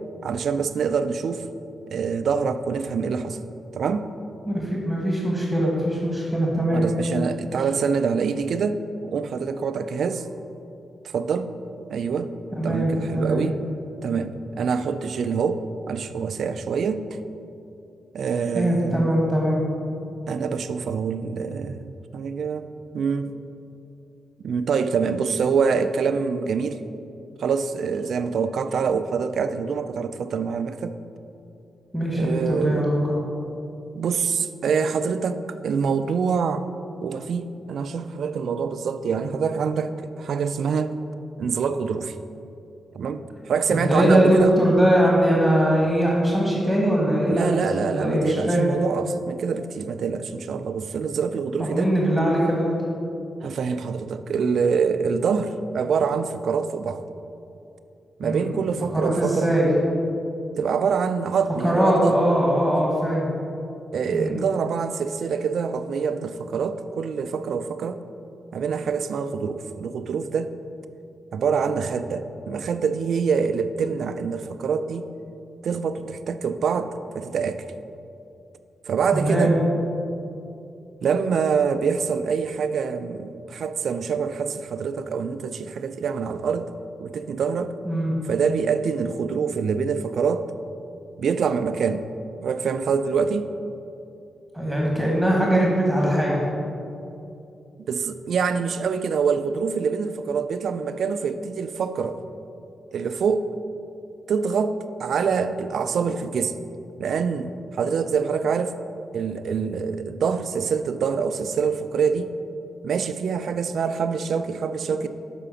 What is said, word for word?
علشان بس نقدر نشوف آه، ظهرك ونفهم ايه اللي حصل. تمام؟ مفي- مفيش مشكلة مفيش مشكلة خلاص تمام. ماشي. انا تعالى تسند على ايدي كده، وقوم حضرتك اقعد على الجهاز. اتفضل. ايوه تمام كده، تمام حلو قوي. تمام تمام، انا هحط الجل اهو، معلش هو ساقع شويه. ايه آه تمام تمام. انا بشوف اهو ال- حاجه. مم. مم، طيب تمام. بص هو الكلام جميل خلاص، آه، زي ما توقعت. تعالى قوم حضرتك اعدل هدومك وتعالى اتفضل معايا المكتب. ماشي يا دكتور، ليه آه علاقة؟ بص آه حضرتك الموضوع وما فيه، انا هشرح لحضرتك الموضوع بالظبط. يعني حضرتك عندك حاجه اسمها انزلاق غضروفي. تمام، حضرتك طب سمعت ده ايه عنه ده قبل يا كده؟ دكتور؟ ده يعني انا ايه يعني، مش همشي تاني ولا ايه لا يعني؟ لا لا لا، ولا ما ايه؟ مش تقلقش، الموضوع فاهم. ابسط من كده بكتير، ما تقلقش ان شاء الله. بص الانزلاق الغضروفي ده، طمني بالله عليك يا دكتور. هفهم حضرتك. ال- الظهر عباره عن فقرات فوق بعض، ما بين كل امم فقره فقرات وفقره ازاي؟ تبقى عباره عن عظم، يعني هو فقرات، الظهر. اه اه اه فاهم. آه، الظهر عباره عن سلسله كده عظميه من الفقرات، كل فقره وفقره ما بينها حاجه اسمها الغضروف. الغضروف ده عباره عن مخده، المخده دي هي اللي بتمنع ان الفقرات دي تخبط وتحتك ببعض فتتآكل. فبعد كده تمام. لما بيحصل اي حاجه، حادثه مشابهه لحادثه حضرتك، او ان انت تشيل حاجه تقيله من على الارض وتتني ظهرك، امم فده بيؤدي ان الغضروف اللي بين الفقرات بيطلع من مكانه. حضرتك فاهم الحاجه دلوقتي؟ يعني كأنها حاجة ركبت على حاجة. بس يعني مش قوي كده، هو الغضروف اللي بين الفقرات بيطلع من مكانه، فيبتدي الفقره اللي فوق تضغط على الاعصاب اللي في الجسم. لان حضرتك زي ما حضرتك عارف، ال- ال- الظهر، سلسله الظهر او السلسله الفقريه دي ماشي فيها حاجه اسمها الحبل الشوكي. الحبل الشوكي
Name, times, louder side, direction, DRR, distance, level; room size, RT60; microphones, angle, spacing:
voice 1, 0.2-1.5 1.9-3.4 3.7-4.1 6.7-10.2 11.1-11.5 11.9-12.3 12.6-13.6 14.0-15.6 15.9-17.2 18.1-19.1 20.3-22.7 22.9-23.4 24.4-26.8 27.4-31.0 32.1-32.8 34.0-36.7 37.0-40.9 41.4-42.1 42.9-44.5 47.3-51.9 53.4-57.0 58.2-59.5 60.6-62.2 62.7-62.9 63.9-68.0 68.5-70.5 71.3-75.1 75.6-77.6 78.9-79.5 81.0-86.7 87.0-87.7 88.2-90.5 91.2-92.1 92.4-93.5 97.9-102.2 102.9-103.5 104.3-106.5 107.0-108.7 109.1-112.3 112.8-115.1, right 6 dB, 75° right, 10 dB, 0.3 m, -25 dB
voice 2, 4.4-6.8 12.5-13.4 18.5-19.6 31.9-33.2 43.7-47.6 47.9-48.7 51.6-52.7 58.2-58.5 58.9-59.7 61.6-63.3 64.1-64.4 79.1-79.5 87.8-88.1 94.5-96.4, right 1 dB, 5° left, -4 dB, 1.4 m, -21 dB
6.7 x 5.0 x 5.0 m, 2.7 s
cardioid pair, 80°, 0 cm